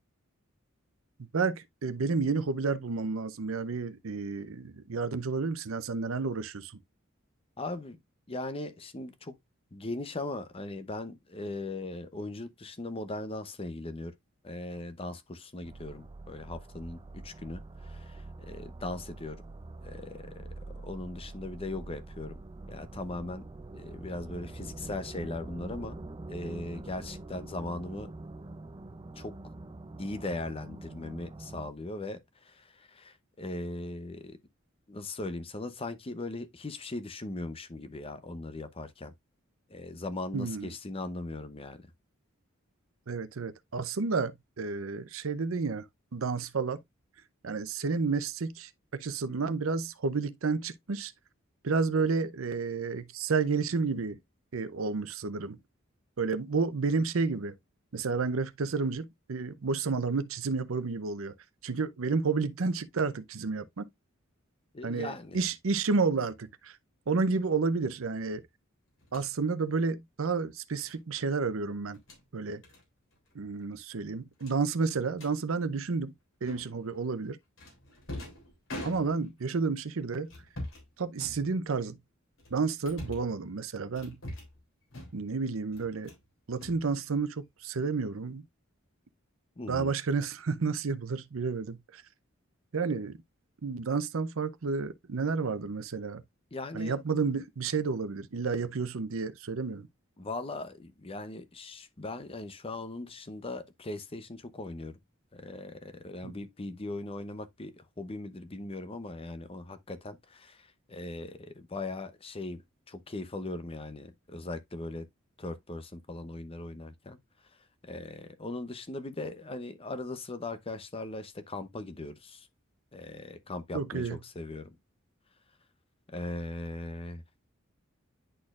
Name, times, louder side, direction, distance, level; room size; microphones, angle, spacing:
voice 1, 1.3-6.7 40.3-40.7 43.1-45.8 46.1-46.8 47.4-51.1 51.6-54.2 54.5-55.6 56.2-57.6 57.9-61.3 61.6-63.9 64.8-66.8 67.1-68.4 69.1-72.0 72.3-72.6 73.3-76.1 76.4-77.4 78.8-80.3 81.0-82.0 82.5-84.2 85.1-86.1 86.5-88.4 89.7-92.0 92.7-93.2 93.6-96.2 96.7-99.9 106.2-106.4 123.7-124.2, right 4 dB, 80° right, 0.7 m, -31 dB
voice 2, 7.6-8.0 8.3-9.3 9.7-14.1 14.4-19.4 19.8-22.4 22.7-23.4 23.7-26.0 26.3-28.1 29.2-29.3 30.0-34.4 34.9-39.1 39.7-41.9 64.7-65.4 89.6-89.9 96.5-97.0 100.2-105.0 105.3-115.1 115.4-117.2 117.8-122.5 122.9-124.8 126.1-127.2, left 2 dB, 30° left, 0.8 m, -39 dB
sound 1, 15.6-31.7, right 2 dB, 25° right, 0.4 m, -45 dB
sound 2, 69.0-69.3 70.8-71.0 71.9-72.2 72.6-72.8 73.1-73.3 73.6-73.7 74.4-75.3 76.5-76.9 77.6-79.4 80.2-80.9 81.2-81.9 82.4-83.3 83.9-84.6 84.9-85.4 85.7-86.2 86.5-87.4, left 1 dB, 70° left, 3.2 m, -44 dB
10.0 x 4.3 x 2.4 m
head